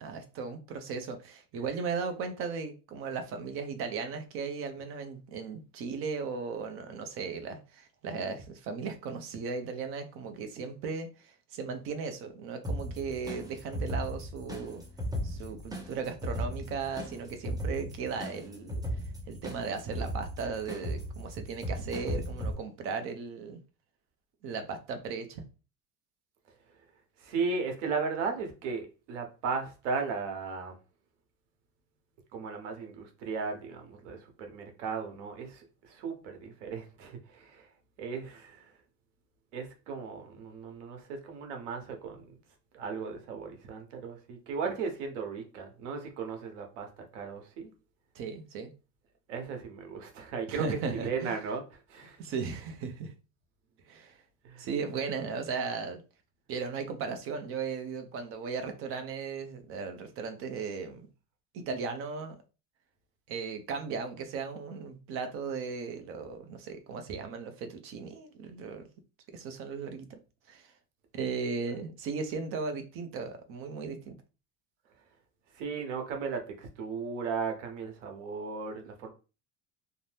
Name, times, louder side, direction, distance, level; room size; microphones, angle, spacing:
voice 1, 0.0-14.8 15.2-18.8 19.3-23.6 24.4-25.4 48.2-48.7 50.5-51.4 52.2-53.1 53.9-54.2 54.6-56.0 56.5-61.1 61.5-62.4 63.3-68.8 69.3-70.2 70.5-70.7 71.1-74.2, right 5 dB, 40° right, 0.5 m, -36 dB
sound 1, 12.6-22.5, equal, 10° right, 0.9 m, -36 dB
voice 2, 27.2-30.8 32.3-37.7 38.0-38.7 39.5-42.2 42.7-47.7 49.3-50.7 51.0-52.2 54.4-54.7 75.5-79.1, right 5 dB, 90° right, 1.0 m, -36 dB
2.7 x 2.0 x 3.2 m
supercardioid pair, 145°, 35 cm